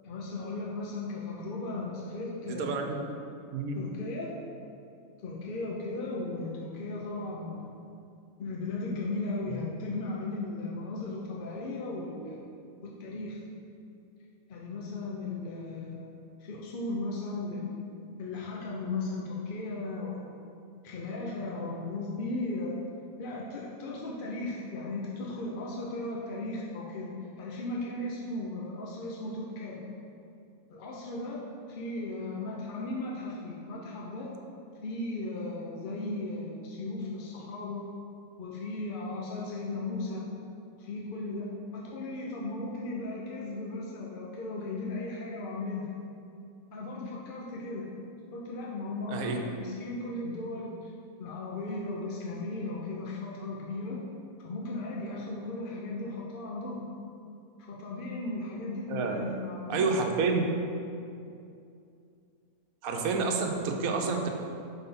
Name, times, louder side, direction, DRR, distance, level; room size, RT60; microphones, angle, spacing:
voice 1, 0.0-2.8 3.7-4.4 5.2-7.7 8.4-12.4 12.8-13.5 14.5-17.8 18.2-20.4 20.8-22.8 23.2-27.1 27.4-29.9 30.7-31.4 31.7-34.3 34.8-37.8 38.4-40.4 40.8-45.9 46.7-48.0 48.3-50.9 51.2-54.0 54.4-56.8 57.7-60.1, left 2 dB, 50° left, -3 dB, 0.7 m, -36 dB
voice 2, 2.4-3.0 3.5-3.8 49.1-49.5 58.9-59.2 59.7-60.5 62.8-64.3, right 4 dB, 80° right, 3 dB, 1.1 m, -29 dB
5.6 x 4.1 x 5.4 m, 2.5 s
omnidirectional pair, 1.5 m